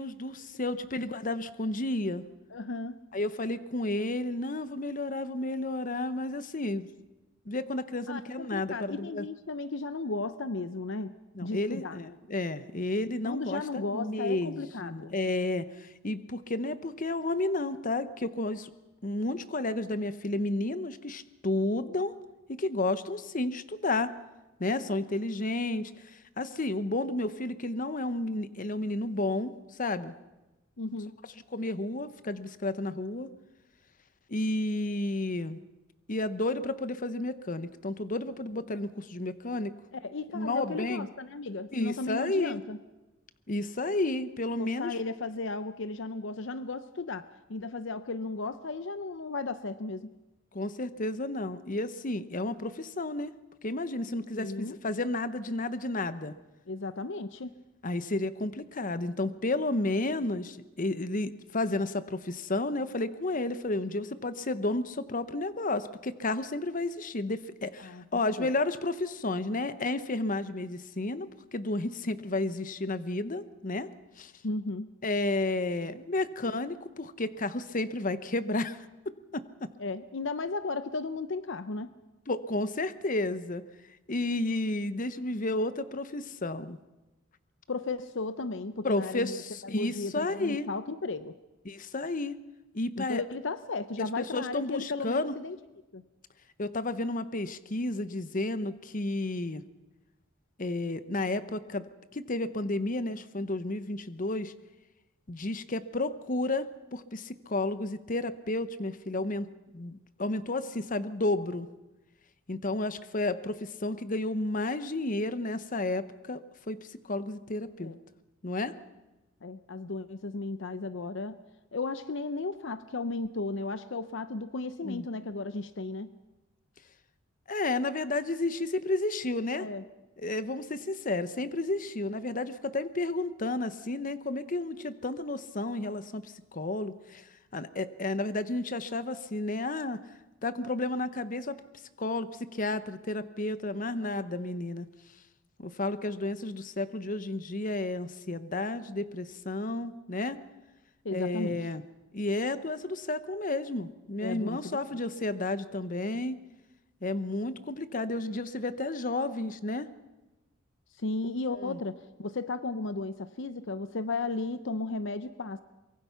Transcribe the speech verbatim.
Deus do céu, tipo, ele guardava e escondia. Aham. Aí eu falei com ele, não, vou melhorar, vou melhorar, mas assim, vê quando a criança não Ah, é quer nada, complicado. cara E do... tem gente também que já não gosta mesmo, né? Não, De ele estudar. é, é, ele não Quando já não gosta gosta, é mesmo. complicado. É, e porque não é porque é homem não, tá? Que eu conheço muitos colegas da minha filha, meninos que estudam e que gostam sim de estudar, né? São inteligentes. Assim, o bom do meu filho é que ele não é um, meni- ele é um menino bom, sabe? Só Uhum. gosta de comer rua, ficar de bicicleta na rua e e é doido para poder fazer mecânico. Então tô doido para poder botar ele no curso de mecânico. É, e fazer Mal o ou que ele gosta, bem, né, amiga? Senão isso também não aí. adianta. Isso aí, pelo Forçar menos ele a fazer algo que ele já não gosta, já não gosta de estudar. Ainda fazer algo que ele não gosta, aí já não, não vai dar certo mesmo. com certeza não. E assim, é uma profissão, né? Porque imagina se não quisesse fiz- Sim, fazer nada de nada de nada. exatamente. Aí seria complicado. Então, pelo menos, ele fazendo essa profissão, né? Eu falei com ele, falei, um dia você pode ser dono do seu próprio negócio, porque carro sempre vai existir. Def- é, Ah, ó, as concordo. melhores profissões, né? É enfermagem e medicina, porque doente sempre vai existir na vida, né? Uhum. É mecânico, porque carro sempre vai quebrar. É, ainda mais agora que todo mundo tem carro, né? Pô, com certeza. E deixa eu me ver outra profissão. Professor também, porque na área de Professor, pedagogia isso também não aí. falta emprego. Isso aí. E, Então pa- ele tá certo, e já as vai para a pessoas área estão que ele pelo menos se buscando. identifica. Eu estava vendo uma pesquisa dizendo que eh, na época que teve a pandemia, né, acho que foi em dois mil e vinte e dois, diz que a procura por psicólogos e terapeutas, minha filha, aumen- aumentou assim, sabe, o dobro. Então, eu acho que foi a profissão que ganhou mais dinheiro nessa época, foi psicólogos e terapeuta, não é? É, as doenças mentais agora, eu acho que nem, nem o fato que aumentou, né? Eu acho que é o fato do conhecimento, né, que agora a gente tem, né? É, na verdade, existir sempre existiu, né? É, É, vamos ser sinceros, sempre existiu. Na verdade, eu fico até me perguntando assim, né? Como é que eu não tinha tanta noção em relação a psicólogo? Ah, é- é, na verdade, a gente achava assim, né? Ah, tá com problema na cabeça, vai para psicólogo, psiquiatra, terapeuta, mais nada, menina. Eu falo que as doenças do século de hoje em dia é ansiedade, depressão, né? É, exatamente. e é doença do século mesmo. É Minha a irmã doença do sofre de século. ansiedade também. É muito complicado. E hoje em dia você vê até jovens, né? Sim, e outra, você tá com alguma doença física, você vai ali, toma um remédio e passa.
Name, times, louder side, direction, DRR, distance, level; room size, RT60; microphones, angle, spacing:
voice 1, 0.0-2.2 3.1-6.9 7.5-9.2 11.3-18.7 19.0-22.1 22.5-24.1 24.6-30.1 31.5-33.3 34.3-35.6 36.1-39.7 40.3-41.1 41.7-42.6 43.5-45.0 50.5-53.3 53.6-56.3 57.8-73.9 74.2-74.3 75.0-78.8 79.1-79.7 82.3-83.6 84.1-86.8 88.8-90.7 91.6-92.4 92.7-93.2 94.0-95.3 96.6-99.6 100.6-101.9 102.1-104.5 105.3-109.5 109.7-111.7 112.5-116.4 116.7-116.8 117.1-117.9 118.4-118.7 124.8-125.0 127.5-129.7 130.2-140.0 140.4-141.6 142.0-144.9 145.6-150.4 151.1-151.8 152.1-156.4 157.0-159.9 161.5-161.8, left 2 dB, 40° left, 13 dB, 0.9 m, -32 dB
voice 2, 2.5-3.0 8.1-11.1 11.4-12.0 13.2-15.1 30.8-31.1 40.0-42.8 44.6-50.0 54.4-54.8 56.7-57.5 67.8-68.5 74.4-74.9 79.8-81.9 87.7-89.4 89.6-91.3 93.0-95.6 95.9-96.0 117.8-118.0 119.4-121.4 121.7-126.1 129.6-129.8 144.0-144.2 151.0-151.6 154.2-155.0 161.0-165.6, left 3 dB, 65° left, 13 dB, 0.7 m, -35 dB
24.0 x 23.0 x 5.8 m, 1.0 s
head